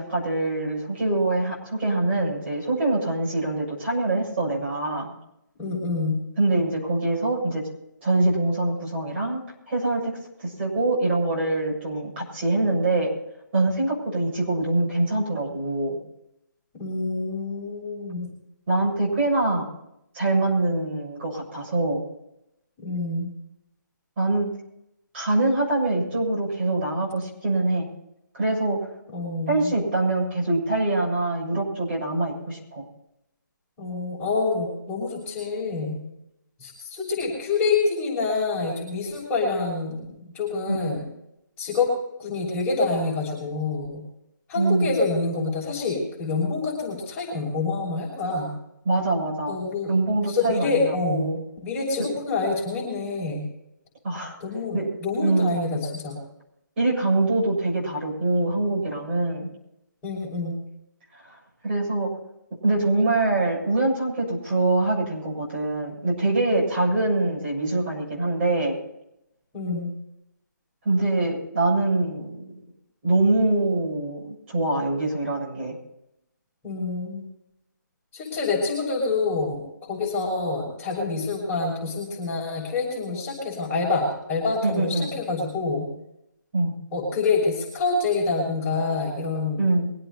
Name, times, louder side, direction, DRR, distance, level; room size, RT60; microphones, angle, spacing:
voice 1, 0.0-5.1 6.4-7.6 8.0-10.1 10.4-13.1 13.5-16.0 18.7-19.7 20.1-22.0 24.2-24.5 25.1-27.9 28.3-28.9 29.5-32.8 40.7-41.0 44.5-44.9 48.8-49.6 49.9-51.4 54.0-54.4 54.7-54.9 55.2-55.6 56.8-59.5 61.3-61.4 61.6-62.1 62.6-68.8 70.8-72.5 73.0-75.7 84.6-85.1 86.5-86.7 89.6-89.9, right 2 dB, 35° right, -4 dB, 7.4 m, -24 dB
voice 2, 5.6-6.2 16.7-18.3 22.8-23.3 29.1-29.7 33.8-36.0 36.6-40.1 40.3-41.1 41.6-41.9 42.2-44.0 44.5-48.5 49.5-49.9 50.3-51.3 51.6-53.4 54.4-56.2 60.0-60.5 69.5-69.9 76.6-77.2 78.1-79.6 79.9-85.9 86.9-89.7, left 3 dB, 15° left, -6 dB, 6.4 m, -27 dB
24.0 x 9.0 x 4.3 m, 0.81 s
hypercardioid pair, 160°, 11 cm